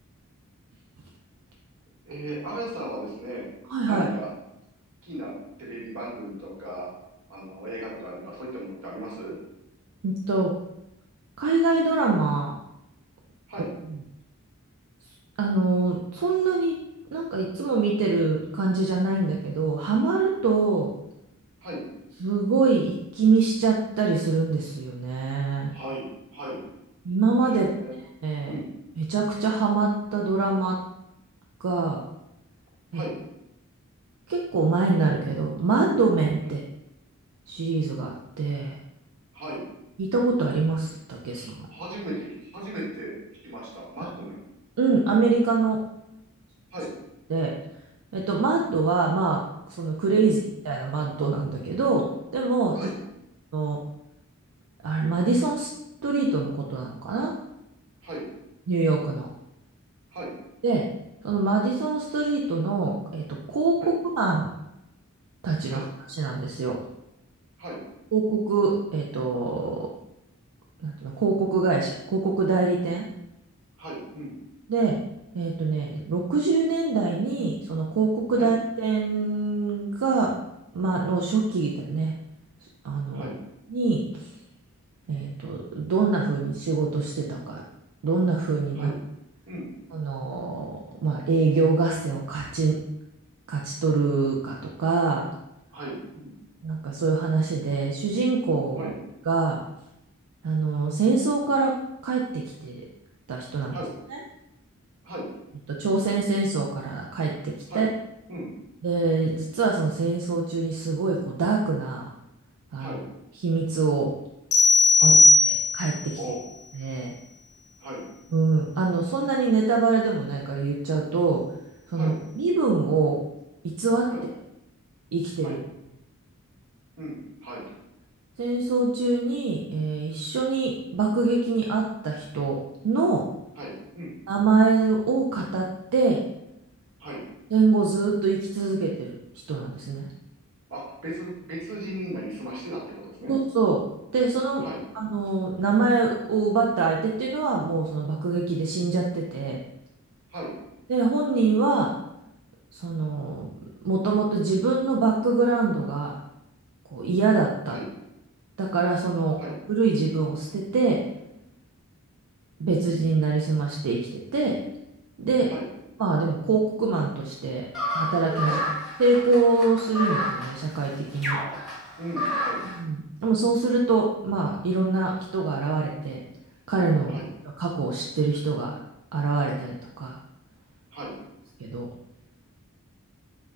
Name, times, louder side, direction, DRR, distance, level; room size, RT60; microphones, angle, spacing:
voice 1, 2.1-3.4 3.9-4.3 5.0-5.3 5.6-6.9 7.3-9.4 13.5-13.7 21.6-21.8 25.7-26.1 26.3-26.6 27.4-27.9 28.5-28.7 32.9-33.1 36.4-36.5 39.3-39.6 41.3-43.1 43.4-44.4 46.7-46.9 50.2-50.4 52.7-53.0 58.0-58.3 60.1-60.3 63.8-63.9 65.7-65.9 67.6-67.8 73.8-74.3 78.4-78.5 83.1-83.4 88.7-88.9 89.5-89.7 95.7-96.3 98.8-98.9 103.7-103.9 105.0-105.3 107.7-107.9 108.3-108.5 112.8-113.0 115.0-115.2 116.2-116.4 117.8-118.0 121.9-122.2 124.1-124.2 125.4-125.6 127.0-127.6 133.6-134.1 137.0-137.2 140.7-143.3 144.6-144.8 150.3-150.5 157.7-157.9 159.4-159.5 165.5-165.7 168.4-168.6 172.0-172.6 177.1-177.3 180.9-181.1, right 1 dB, 65° right, -5 dB, 1.2 m, -36 dB
voice 2, 3.7-4.1 10.0-10.5 11.4-12.6 13.9-14.0 15.4-16.7 17.1-20.9 22.2-25.7 27.0-27.7 28.2-28.5 29.0-30.8 31.6-32.0 32.9-33.0 34.3-36.6 37.5-38.7 40.0-41.5 44.0-44.1 44.8-45.8 47.3-47.5 48.1-49.4 49.8-50.4 50.6-52.1 52.3-52.9 53.5-53.8 54.8-55.7 56.0-57.3 58.7-59.3 60.6-60.8 61.2-63.2 63.5-64.5 65.4-66.8 68.1-69.9 70.8-73.1 74.7-75.0 75.3-80.3 80.7-82.1 82.8-83.3 83.7-84.2 85.1-87.6 88.0-88.9 89.9-92.8 93.5-95.3 96.6-98.9 99.3-99.6 100.4-101.7 102.0-102.8 103.3-103.7 104.1-104.2 105.8-107.9 108.8-112.1 112.7-112.9 113.4-114.1 115.0-115.1 115.5-115.9 116.8-117.1 118.3-121.4 121.9-123.2 123.8-124.1 125.1-125.6 128.4-132.6 132.8-133.2 134.3-135.7 135.9-136.2 137.5-139.2 139.5-140.1 143.3-143.8 144.1-144.6 144.9-149.6 150.9-151.9 152.7-153.5 153.8-156.2 156.9-157.8 158.6-159.4 159.7-161.0 162.6-164.6 165.2-165.5 166.0-167.7 167.9-168.6 169.0-171.4 172.6-176.2 176.7-177.2 177.6-178.8 179.1-180.2 181.6-181.9, right 4 dB, 85° right, -1 dB, 0.4 m, -24 dB
sound 1, 114.5-116.0, left 3 dB, 85° left, 0.6 m, -17 dB
sound 2, 167.7-172.8, equal, ahead, 0.6 m, -29 dB
3.3 x 2.1 x 3.5 m, 0.85 s
head